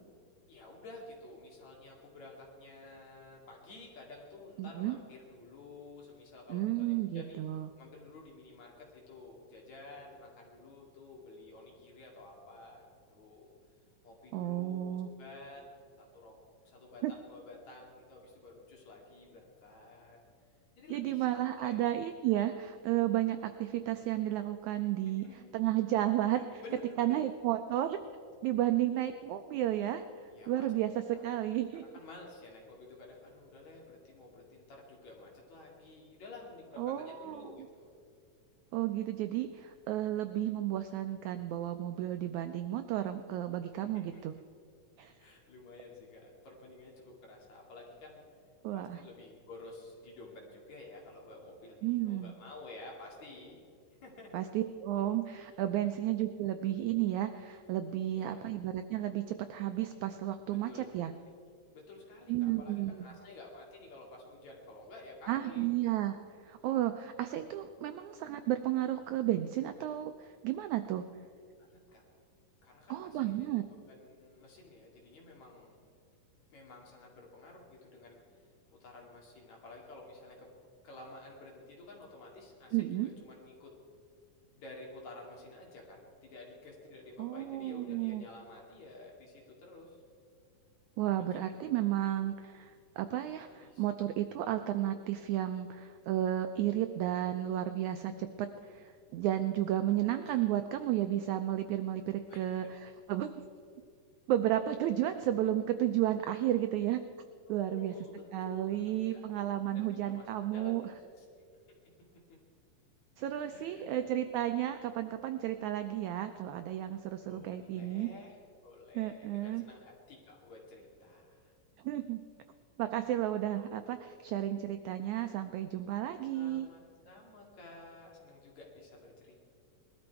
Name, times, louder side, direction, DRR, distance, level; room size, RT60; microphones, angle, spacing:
voice 1, 0.5-7.4 7.8-13.5 14.0-15.6 16.0-16.3 16.6-20.2 20.8-21.8 25.2-25.5 26.3-27.2 30.3-30.7 31.1-31.2 31.8-37.9 43.7-44.2 45.2-48.2 48.7-53.6 54.0-54.3 58.0-58.5 60.5-61.4 61.7-65.7 71.6-72.0 72.6-73.5 73.9-75.7 76.5-80.5 80.8-83.7 84.6-90.0 91.3-91.7 93.4-93.9 100.3-100.5 102.3-102.8 107.5-109.2 109.7-111.3 113.5-114.1 117.3-121.5 126.3-129.4, left 2 dB, 55° left, -2 dB, 3.4 m, -52 dB
voice 2, 4.6-5.0 6.5-7.7 14.3-15.1 17.0-17.1 20.9-25.2 25.5-26.6 27.0-28.0 28.4-31.8 36.8-37.4 38.7-44.3 45.0-45.1 48.6-49.0 51.8-52.3 54.3-61.1 62.3-63.1 65.3-66.2 66.5-71.0 72.9-73.6 82.7-83.1 87.2-88.2 91.0-103.3 104.3-107.0 107.5-107.9 108.3-110.8 113.2-118.1 118.9-119.6 121.8-122.2 122.8-126.7, right 13 dB, 85° right, 8 dB, 1.6 m, -33 dB
20.5 x 13.0 x 4.6 m, 2.4 s
omnidirectional pair, 4.0 m